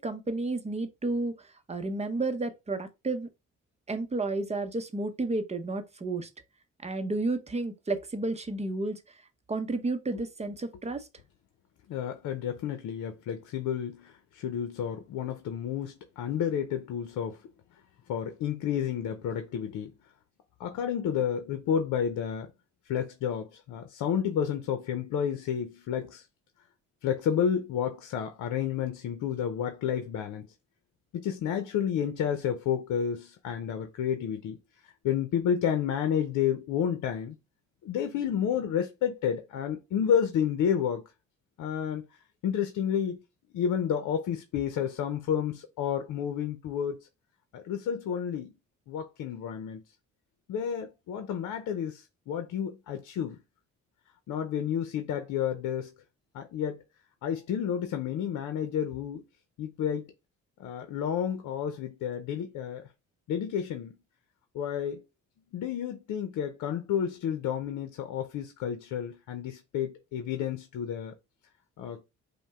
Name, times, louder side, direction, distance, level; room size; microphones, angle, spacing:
voice 1, 0.0-3.3 3.9-6.3 6.8-9.2 9.5-11.1, right 2 dB, 20° right, 0.7 m, -32 dB
voice 2, 11.9-17.4 18.1-19.9 20.6-22.5 22.9-26.2 27.0-30.5 31.1-34.6 34.8-37.3 37.8-41.0 41.6-42.0 42.4-43.2 43.5-47.0 47.5-48.5 48.9-49.8 50.5-53.4 54.3-55.9 56.3-56.8 57.2-59.2 59.6-60.1 60.6-62.8 63.3-64.0 64.5-65.0 65.5-71.1 71.8-72.0, left 8 dB, 80° left, 0.7 m, -30 dB
5.2 x 2.2 x 3.5 m
cardioid pair, 90°, 30 cm